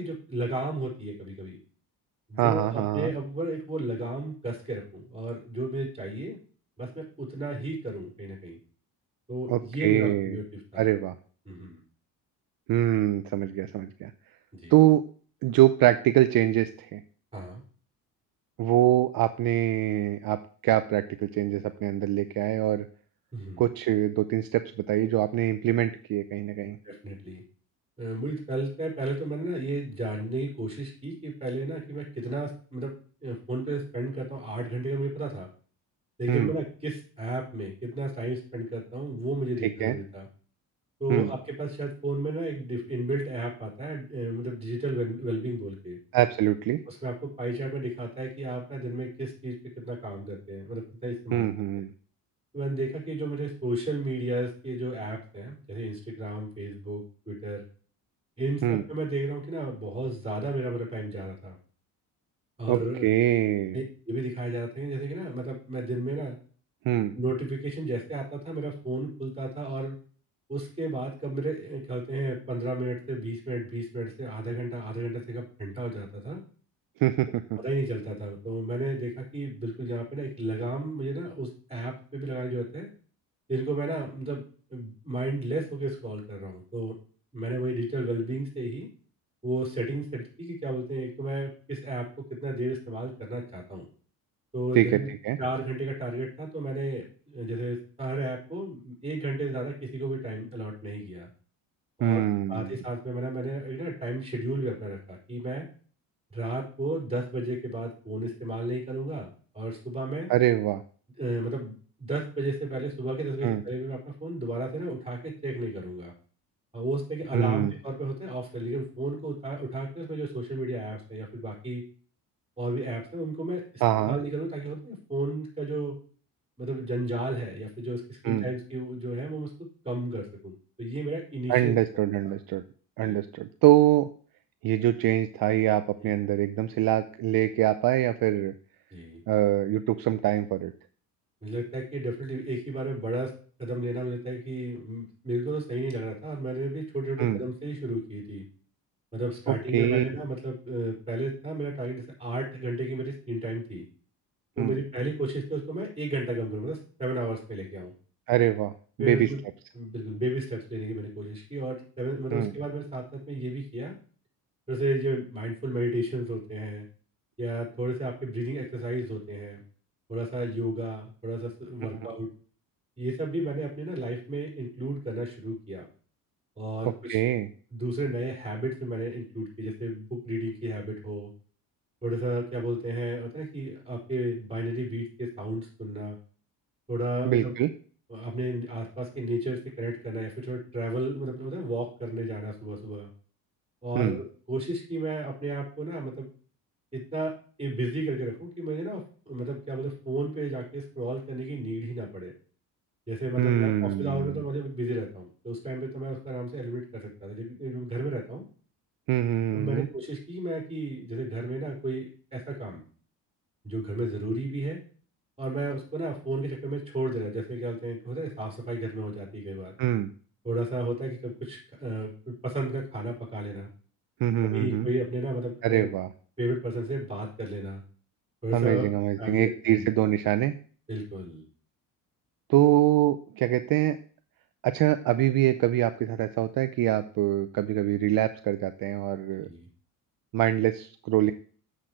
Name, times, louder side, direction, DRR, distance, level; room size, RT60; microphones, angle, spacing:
voice 1, 0.0-1.6 2.3-6.4 6.8-8.6 9.3-10.8 11.4-11.8 14.5-14.7 17.3-17.6 23.3-23.6 26.6-27.4 28.0-32.9 33.2-35.5 36.2-40.3 41.0-46.0 46.9-51.5 52.5-57.6 58.4-61.6 62.6-63.0 63.7-66.4 67.1-69.9 70.5-76.4 77.6-82.9 83.5-84.4 84.7-86.9 87.3-88.9 89.4-93.8 94.5-95.1 95.4-101.3 102.0-102.2 102.5-105.6 106.3-109.3 109.5-110.3 111.2-116.1 116.7-121.8 122.6-126.0 126.6-129.5 129.8-131.7 133.0-133.2 136.0-136.1 138.9-139.2 141.4-143.3 143.6-148.4 149.1-153.8 154.6-157.9 159.0-159.4 159.7-163.9 164.7-166.8 167.4-169.6 170.1-172.3 173.0-175.8 176.6-177.2 177.7-181.3 182.0-186.2 186.9-187.5 188.1-193.1 193.8-196.3 196.9-197.3 197.6-202.3 203.1-208.4 209.5-212.8 213.6-214.8 215.4-219.7 220.4-223.7 224.4-225.9 226.4-227.8 228.4-228.9 229.2-229.8 230.9-231.4 239.5-239.7, right 2 dB, 15° right, 0 dB, 4.9 m, -33 dB
voice 2, 2.4-3.1 9.5-10.4 10.8-11.1 12.7-14.1 14.7-15.0 15.4-17.0 18.6-22.9 23.6-26.8 36.3-36.5 39.8-39.9 41.1-41.3 46.1-46.8 51.3-51.9 58.6-58.8 62.7-63.8 66.9-67.1 77.0-77.6 94.7-95.4 102.0-102.7 110.3-110.8 113.4-113.6 117.3-117.7 123.8-124.2 128.2-128.5 131.5-132.6 133.0-134.1 134.6-138.5 139.3-140.7 147.2-147.4 149.5-150.0 154.6-154.7 158.3-158.7 159.0-159.3 162.3-162.5 177.1-177.5 187.2-187.7 193.9-194.2 203.4-204.4 209.1-209.9 219.8-220.1 224.2-224.9 225.6-226.1 228.5-230.5 232.5-234.0 234.6-239.5 240.3-241.3, right 14 dB, 60° right, 11 dB, 0.6 m, -24 dB
7.6 x 6.5 x 5.0 m, 0.41 s
cardioid pair, 85°, 40 cm